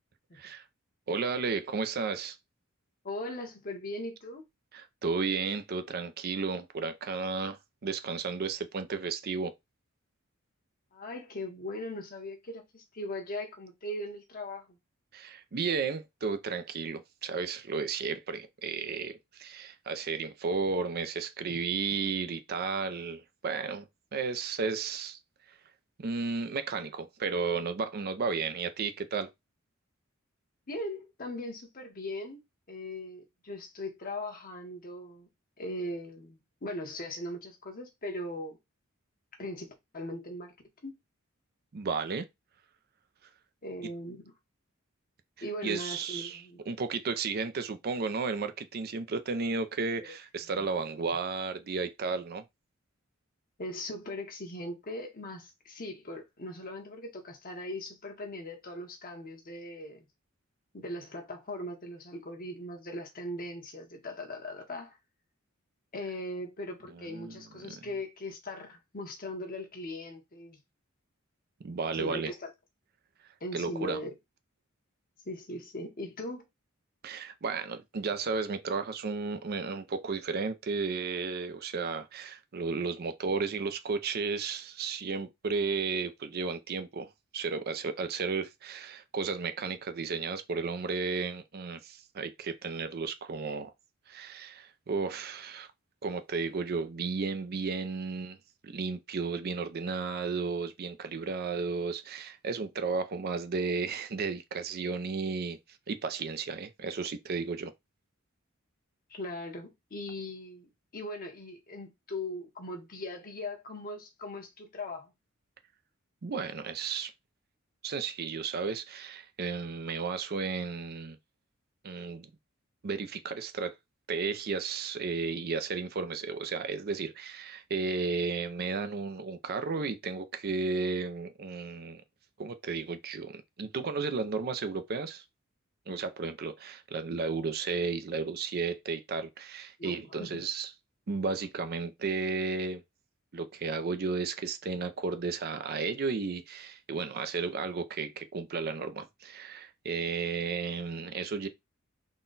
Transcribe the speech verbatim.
Hola Ale, ¿cómo estás? Hola, súper bien. ¿Y tú? Todo bien, todo tranquilo, por acá descansando este puente festivo. Ay, qué bueno, no sabía que era festivo allá y cómo te ha ido en el trabajo. Bien, todo tranquilo, sabes, lo de siempre, eh, hacer informes, escribir y tal. Bueno, es, es mm, mecánico, pero nos va, nos va bien. ¿Y a ti qué tal? Bien, también súper bien. Eh, yo estoy trabajando, eh, bueno, estoy haciendo muchas cosas, pero principalmente en marketing. Vale. Y, Eh, y y bueno, nada, es sí, un poquito exigente, supongo, ¿no? El marketing siempre ha tenido que es estar a la vanguardia y tal, ¿no? es súper exigente, más, sí, por, no solamente porque toca estar ahí súper pendiente de todos los cambios de de las plataformas, de los algoritmos, de las tendencias, de ta, ta, ta, ta, ta, ta, eh, pero porque hay muchas cosas Mm, que, que estar mostrándole al cliente, Vale, siempre hay que vale. estar Qué encima locura. de... Sí, sí, sí. ¿Y tú? Bueno, ya sabes, mi trabajo es un, un poco diferente. Eh, o sea, lo- los motores y los coches siempre pues llevan tiempo. Pero al ser, al ser cosas mecánicas diseñadas por el hombre, mm, hay que tenerlos como, uf, como te digo yo, bien, bien limpios, bien ordenados, bien calibrados. Es un trabajo más de dedicación y, y paciencia, ¿eh? Eso sí te digo yo. Claro. Y, y bueno, y en tu como día a día, ¿cómo es, cómo es tu trabajo? Bueno, es sencillo, ¿sabes? Eh, me baso en mm, verificar estrategias eh, y hacer informes. eh, O sea, es decir, eh, me dan un, un carro y tengo que, mm, ¿cómo te digo yo? ¿Tú conoces las normas europeas? O sea, por ejemplo, la, la Euro seis, la Euro siete y tal. Y No, cuéntame. entonces, básicamente, lo que hago yo es que estén acordes a, a ello y, y bueno, hacer algo que, que cumpla la norma. Eh, eso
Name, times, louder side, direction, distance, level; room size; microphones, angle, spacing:
voice 1, 1.1-2.4 4.7-9.5 15.1-25.2 25.5-25.6 26.0-29.3 41.7-42.3 45.6-52.4 66.9-67.8 71.6-72.3 73.5-74.0 77.0-93.7 94.1-95.7 96.0-98.4 98.6-105.6 105.9-107.7 116.2-117.1 117.8-121.2 121.8-122.3 122.8-123.8 124.1-132.0 132.4-135.2 135.9-140.7 141.1-142.8 143.3-151.5, right 4 dB, 50° right, 0.5 m, -33 dB
voice 2, 3.0-4.4 10.9-14.8 30.7-32.4 32.7-35.3 35.6-38.6 39.4-40.5 40.8-41.0 43.6-44.2 45.4-46.6 49.8-50.1 50.6-50.7 53.6-60.0 60.7-65.0 65.9-70.6 72.0-72.5 73.4-74.1 75.3-76.4 109.1-115.1 139.8-140.4, left 1 dB, 45° left, 1.0 m, -39 dB
3.8 x 2.3 x 3.9 m
head